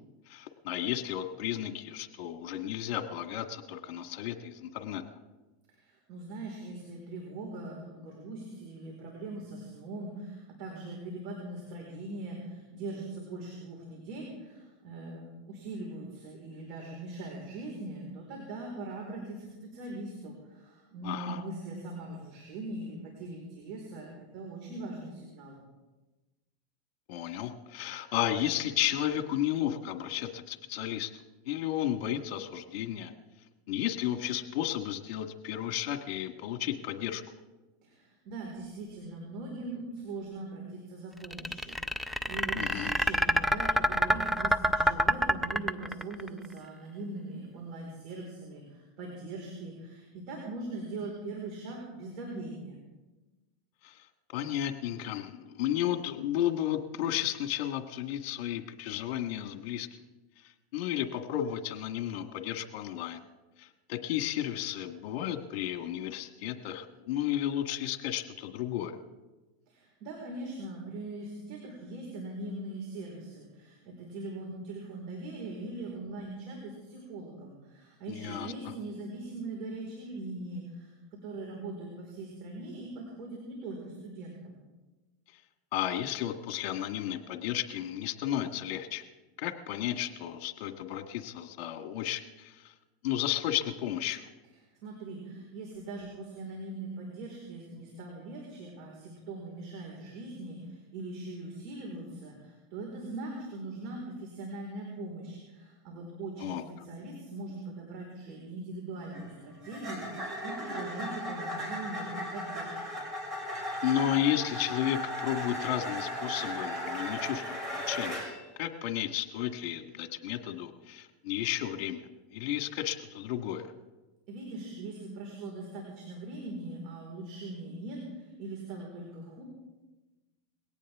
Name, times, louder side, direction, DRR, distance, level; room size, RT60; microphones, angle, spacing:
voice 1, 0.3-5.0 21.0-21.4 27.1-31.1 31.4-33.1 33.7-37.2 42.5-42.9 53.8-54.0 54.3-59.9 60.4-63.2 63.6-69.0 78.1-78.5 85.7-89.0 89.4-92.7 93.0-94.2 106.4-106.6 113.5-118.2 118.6-123.7, left 12 dB, 60° left, 7 dB, 1.6 m, -33 dB
voice 2, 5.7-25.6 37.8-52.8 69.7-84.6 94.8-113.0 124.3-129.4, right 2 dB, 55° right, -1 dB, 4.8 m, -41 dB
sound 1, 41.2-46.3, equal, ahead, 0.7 m, -26 dB
sound 2, 109.0-118.5, equal, 15° right, 7.0 m, -37 dB
21.5 x 17.5 x 3.7 m, 1.1 s
hypercardioid pair, 115°, 0 cm